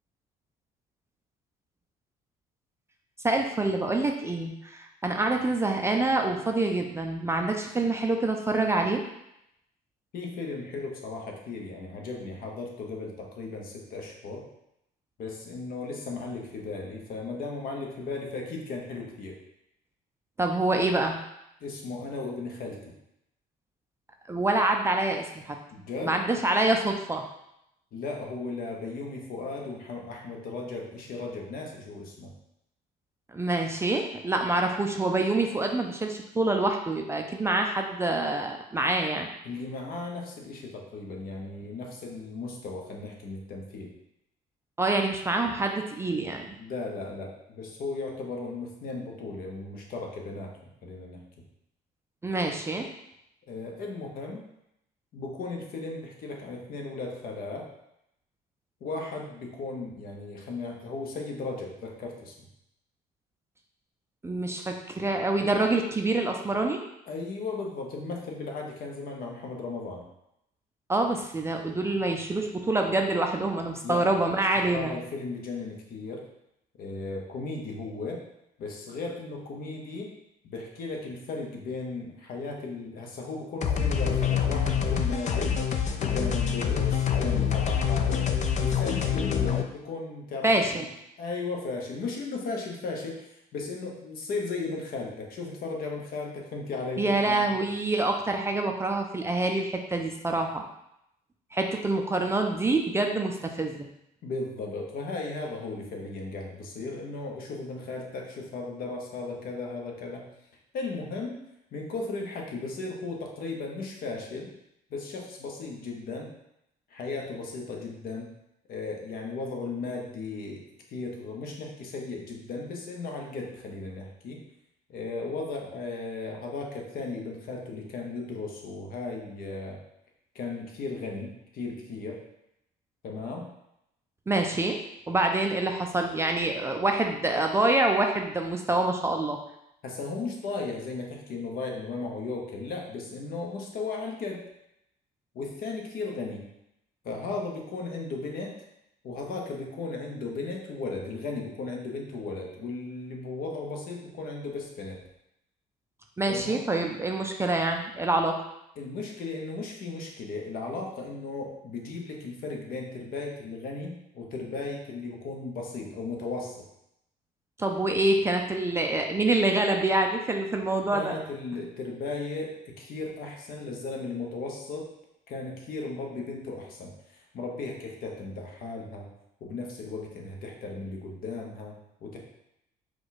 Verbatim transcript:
مساء الفل، بقولك ايه؟ انا قاعده كده زهقانه وفاضيه جدا، ما عندكش فيلم حلو كده اتفرج عليه؟ في فيلم حلو بصراحة كثير يعني عجبني، حضرته قبل تقريبا ست أشهر. بس إنه لسه معلق في بالي، فما دامه معلق في بالي فأكيد كان حلو كثير. طب هو ايه بقى؟ اسمه أنا وابن خالتي. ولا عدى عليا اسمه حتى. ما جد؟ عداش عليا صدفه. لا، هو لبيومي فؤاد وأحمد رجب، إشي رجب ناسي شو اسمه. ماشي، لا معرفوش. هو بيومي فؤاد ما بيشيلش بطوله لوحده، يبقى اكيد معاه حد آه، معاه يعني. اللي معاه نفس الإشي تقريبا، يعني نفس المستوى، خلينا نحكي من التمثيل. اه يعني مش معاهم حد تقيل يعني. لا لا لا، بس هو يعتبر إنه اثنين بطولة مشتركة بيناتهم، خلينا نحكي. ماشي. آه المهم، بكون الفيلم بحكي لك عن اثنين اولاد خالات. واحد بيكون يعني خلينا، هو سيد رجب، تذكرت اسمه. مش فاكراه قوي، ده الراجل الكبير الاسمراني؟ ايوه بالضبط، بمثل بالعادي، كان زمان مع محمد رمضان. اه بس ده دول ما يشيلوش بطوله بجد لوحدهم، انا لا مستغربه، لا، ما علينا. بصراحة فيلم بجنن كثير. آه كوميدي هو. بس غير انه كوميدي، بحكي لك الفرق بين حياة ال... هسا هو بكونوا اثنين ولاد خالات، واحد بيكون ناجح ودائما بيدرس ودائما تبع حاله، والثاني شو بيكون تعرفين. فاشل. ايوه فاشل، مش انه فاشل فاشل، بس انه تصير زي ابن خالتك، شوف اتفرج على ابن خالتك، فهمتي علي يا كيف. لهوي، اكتر حاجة بكرهها في الاهالي الحتة دي الصراحة. حتة المقارنات دي بجد مستفزة. بالضبط، فهاي هذا هو اللي فعليا قاعد بصير، انه شوف ابن خالتك، شوف هذا درس، هذا كذا، هذا كذا. المهم، من كثر الحكي بصير هو تقريبا مش فاشل، بس شخص بسيط جدا. حياته بسيطة جدا. آه، يعني وضعه المادي كثير، مش نحكي سيء جدا، بس انه على القد، خلينا نحكي. آه، وضع آه، هذاك الثاني ابن خالته اللي كان يدرس وهاي، آه، كان كثير غني، كثير كثير. تمام. ماشي. وبعدين ايه اللي حصل يعني؟ واحد ضايع وواحد مستواه ما شاء الله. هسا هو مش ضايع زي ما تحكي انه ضايع انه ما معه يوكل، لا، بس انه مستوى على القد. والثاني كثير غني. فهذا بيكون عنده بنت، وهذاك بيكون عنده بنت وولد، الغني بيكون عنده بنت وولد، واللي بوضعه بسيط بيكون عنده بس بنت. ماشي، تمام. طيب ايه المشكلة يعني؟ ايه العلاقة؟ المشكلة انه مش في مشكلة، العلاقة انه بجيب لك الفرق بين ترباية الغني وترباية اللي بيكون بسيط او متوسط. طب وايه كانت ال... مين اللي غلب يعني في ال- في الموضوع ده؟ كانت الترباية كثير أحسن للزلمة المتوسط، كان كثير مربي بنته أحسن. مربيها كيف تعتمد على حالها، وبنفس الوقت إنها تحترم اللي قدامها وتح...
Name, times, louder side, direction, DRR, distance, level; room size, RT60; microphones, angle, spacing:
voice 1, 3.2-9.0 20.4-21.1 24.3-25.6 26.0-27.2 33.3-39.3 44.8-46.5 52.2-52.9 64.2-66.8 70.9-74.9 90.4-90.9 97.0-100.6 101.5-103.9 134.3-134.8 135.1-139.4 156.2-158.4 167.6-171.1, right 2 dB, 15° right, 3 dB, 0.4 m, -26 dB
voice 2, 10.1-14.4 15.2-19.3 21.6-22.9 25.7-26.1 27.9-32.3 39.4-43.9 46.6-50.5 50.8-51.2 53.5-54.4 55.1-57.7 58.8-62.3 67.1-70.0 73.8-74.0 74.7-76.2 76.8-78.2 78.6-80.1 80.4-85.5 86.0-88.3 88.6-90.8 91.2-97.5 104.2-110.3 110.7-111.4 111.7-114.5 114.9-116.3 116.9-118.3 118.7-120.6 120.9-124.4 124.9-129.8 130.3-132.2 133.0-133.5 139.8-144.4 145.3-146.4 147.0-148.5 149.0-155.0 156.3-156.6 158.8-166.6 170.9-174.9 175.3-179.1 179.4-182.2, left 3 dB, 60° left, 0 dB, 1.0 m, -36 dB
sound 1, 83.6-89.6, left 7 dB, 45° left, 0.5 m, -26 dB
4.8 x 2.3 x 4.0 m, 0.81 s
cardioid pair, 110°, 17 cm